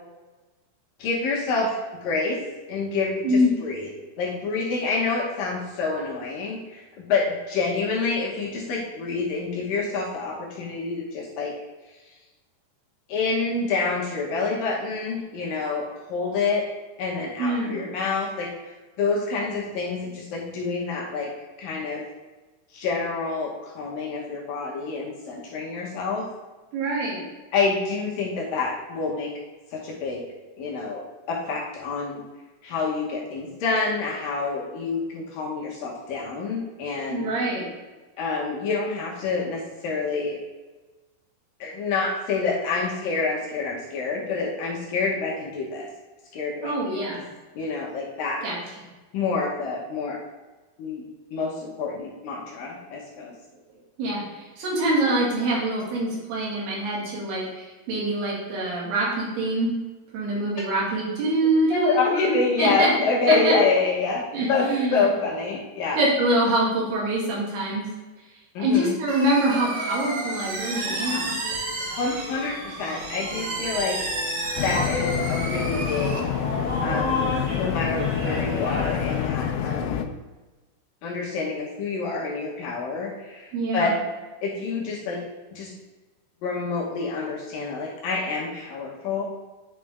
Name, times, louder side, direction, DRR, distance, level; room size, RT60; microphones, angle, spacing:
voice 1, 1.0-2.4 2.7-3.9 4.2-11.5 13.1-16.7 17.0-18.7 19.0-21.3 21.6-22.0 22.7-26.3 27.5-29.3 29.7-30.2 30.6-32.2 32.6-37.3 38.2-40.4 41.6-45.9 46.3-47.2 47.5-48.4 49.1-50.2 50.8-51.0 51.3-53.3 61.7-66.0 68.5-69.0 72.0-74.0 74.6-76.2 76.8-80.1 81.0-84.0 84.4-85.2 85.5-85.7 86.4-89.2, left 4 dB, 70° left, -3 dB, 2.6 m, -27 dB
voice 2, 17.4-17.8 26.7-27.2 37.1-37.7 46.6-47.2 48.4-48.6 54.0-59.7 60.1-62.3 62.6-62.9 63.4-63.5 64.3-65.1 66.0-67.9 68.6-71.4 83.5-84.0, right 1 dB, 85° right, -4 dB, 4.0 m, -25 dB
sound 1, 69.1-76.2, right 2 dB, 65° right, 1.6 m, -31 dB
Datse Match - Bhutan, 70.5-79.3, left 1 dB, 40° right, 1.7 m, -34 dB
sound 2, 74.6-80.1, left 9 dB, 85° left, 2.6 m, -27 dB
9.6 x 5.0 x 3.4 m, 1.2 s
omnidirectional pair, 4.6 m